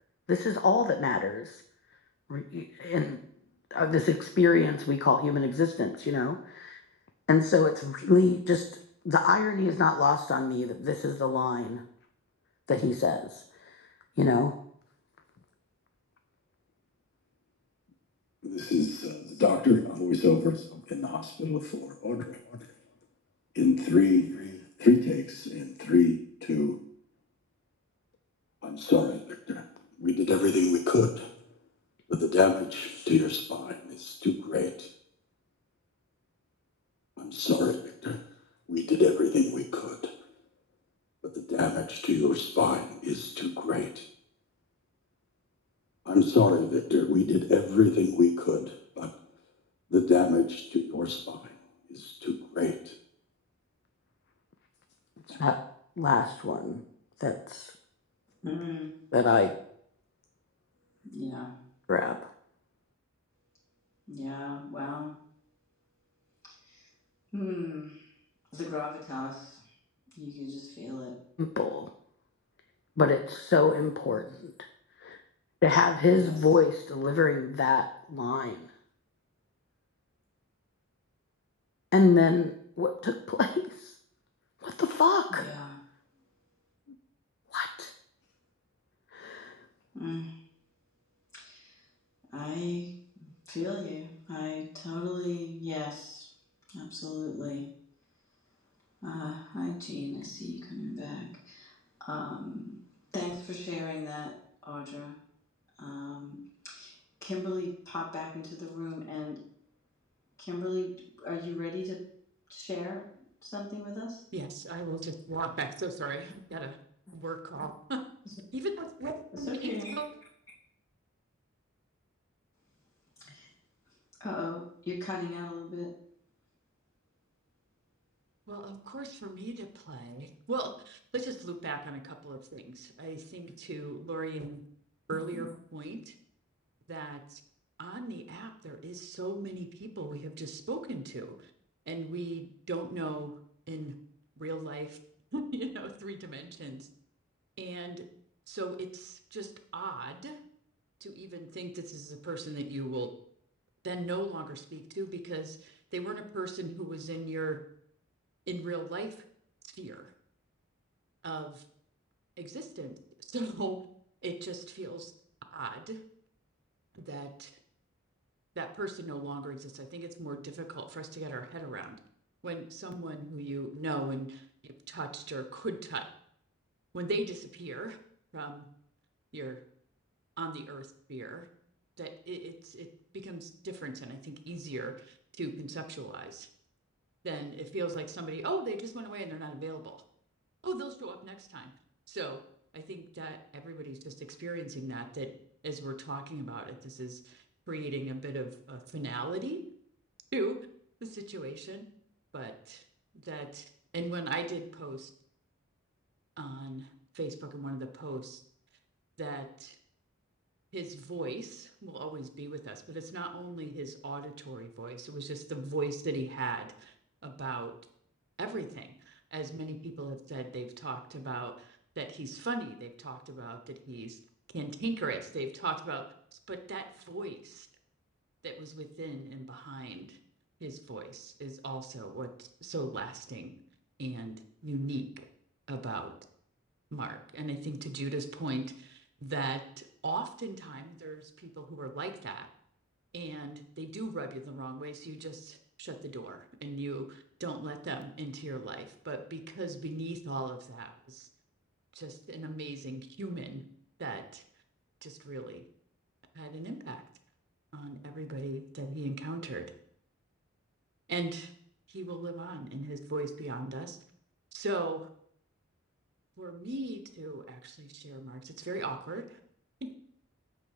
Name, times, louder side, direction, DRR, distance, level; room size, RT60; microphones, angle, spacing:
voice 1, 0.3-1.6 2.3-3.2 3.7-6.8 7.3-8.6 9.0-11.8 12.7-13.7 14.2-14.6 18.4-22.6 23.5-26.8 28.6-29.6 30.0-31.3 32.1-34.9 37.2-38.2 38.7-40.1 41.2-44.1 46.1-49.1 49.9-51.5 51.9-52.9 55.3-55.6 56.0-56.8 57.2-57.7 59.1-59.6 61.9-62.3 71.4-71.9 73.0-74.5 75.0-75.2 75.6-78.7 81.9-83.9 84.6-85.4 87.5-87.9 89.1-89.6, left 4 dB, 55° left, 8 dB, 0.4 m, -26 dB
voice 2, 58.4-59.0 61.0-61.5 64.1-65.2 66.4-66.9 67.3-68.1 68.5-69.7 70.1-71.2 74.1-74.3 76.1-76.4 85.3-85.8 89.9-90.4 91.3-91.8 92.3-96.3 96.7-97.7 99.0-101.7 102.0-102.8 103.1-104.4 104.6-105.2 105.8-109.4 110.4-112.0 112.5-113.1 113.4-114.2 117.1-117.2 118.3-118.4 119.3-119.9 123.2-123.5 124.2-125.9 135.3-135.5, left 3 dB, 15° left, -7 dB, 2.2 m, -38 dB
voice 3, 114.3-116.8 117.1-118.0 118.5-120.0 128.5-134.6 135.1-136.1 136.9-137.4 137.8-141.5 141.9-143.3 143.7-143.9 144.4-145.0 145.3-146.9 147.6-148.1 148.5-150.4 151.0-153.1 153.8-157.6 158.5-159.2 159.8-160.1 161.2-161.6 162.4-163.0 163.3-163.8 164.2-165.1 165.5-166.0 166.9-167.5 168.6-172.0 172.4-174.4 174.9-176.1 176.9-178.0 178.3-178.7 179.3-179.6 180.4-181.5 182.0-182.9 183.1-186.5 187.2-190.0 190.6-191.7 192.1-192.4 192.7-195.3 195.6-199.6 200.3-200.6 201.0-201.9 202.3-202.8 203.2-203.6 203.9-205.1 206.4-206.9 207.1-208.4 209.2-209.7 210.7-216.9 217.2-217.8 218.4-224.2 224.5-226.0 226.5-227.7 228.4-230.2 230.6-233.5 234.0-235.3 235.7-236.1 236.9-242.5 243.1-251.3 251.9-253.6 254.0-254.4 255.0-255.6 256.3-257.0 257.7-259.7 261.1-261.5 261.9-264.0 264.5-265.1 266.4-269.4 269.8-270.0, right 2 dB, 55° right, 8 dB, 0.9 m, -38 dB
8.7 x 3.4 x 6.5 m, 0.64 s
head